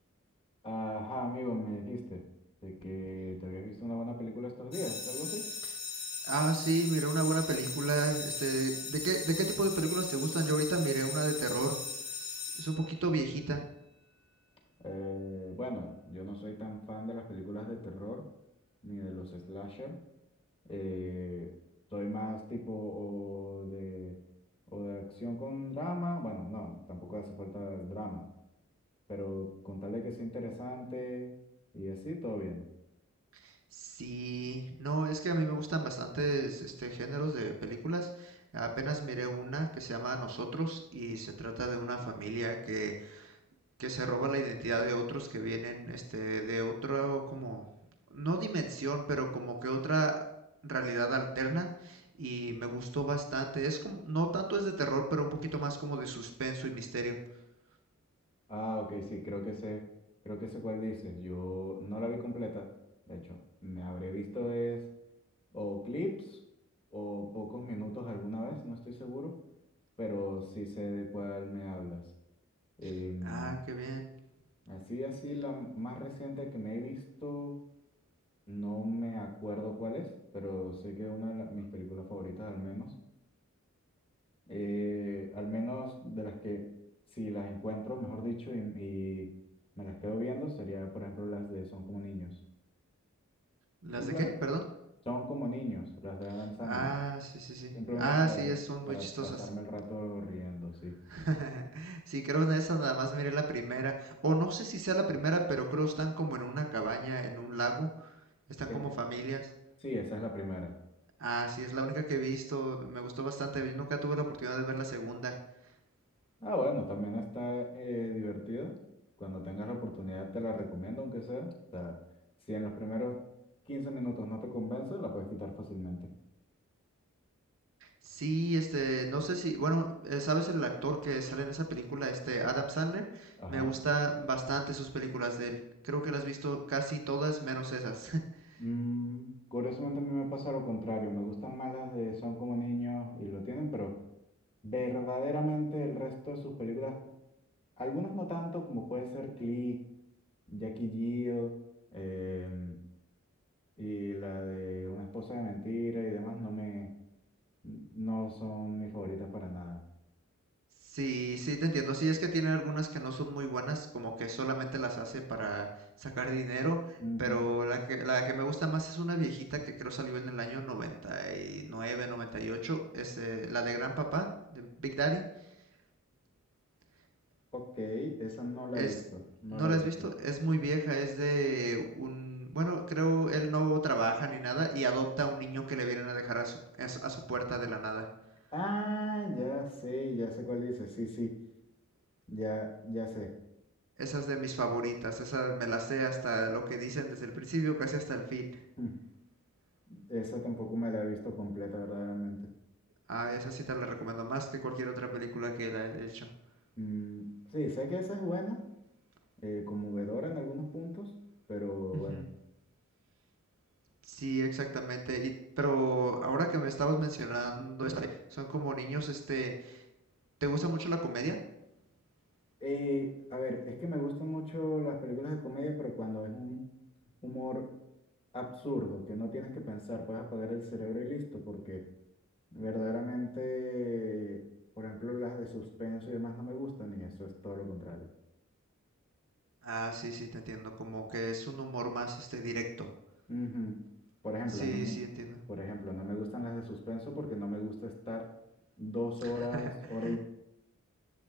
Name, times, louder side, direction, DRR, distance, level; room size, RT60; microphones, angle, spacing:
voice 1, 0.6-2.2 2.6-5.4 14.8-18.2 18.8-20.0 20.7-21.5 21.9-24.1 24.7-28.2 29.1-31.3 31.7-32.7 58.5-59.9 60.2-62.7 63.1-64.9 65.5-66.4 66.9-69.3 70.0-72.0 72.8-73.6 74.7-77.6 78.5-82.9 84.5-86.6 87.1-89.3 89.8-92.3 93.9-94.3 95.1-96.9 97.7-98.5 98.9-101.0 108.7-108.9 109.8-110.7 116.4-118.7 119.2-122.0 122.5-123.2 123.7-126.1 133.4-133.7 138.6-144.0 144.6-147.1 147.8-149.8 150.5-151.5 151.9-152.8 153.8-156.9 157.6-159.8 167.0-167.4 177.5-179.0 179.4-179.8 188.5-191.3 192.3-193.3 198.8-199.0 199.9-202.4 206.8-208.7 209.4-211.2 211.5-212.2 222.6-226.7 227.2-227.7 228.3-231.8 232.5-234.4 234.8-238.1 243.3-243.8 244.2-245.0 245.5-248.3 248.8-250.2, left 1 dB, 25° left, 0 dB, 1.1 m, -37 dB
sound 1, 4.7-13.4, left 5 dB, 45° left, 2.1 m, -39 dB
voice 2, 6.2-11.8 12.6-13.6 33.3-43.4 43.8-47.6 48.1-50.2 50.6-57.2 73.2-74.1 93.8-94.6 96.6-99.5 101.1-108.2 108.6-109.5 111.2-115.3 127.8-138.6 160.8-165.7 166.0-175.5 178.7-179.0 179.5-188.1 194.0-198.5 203.1-206.3 211.9-212.3 214.0-219.8 220.4-221.4 239.6-242.9 244.5-245.4 249.4-249.7 250.0-250.2, right 3 dB, 60° right, 4 dB, 0.7 m, -33 dB
10.5 x 7.4 x 2.3 m, 0.86 s
head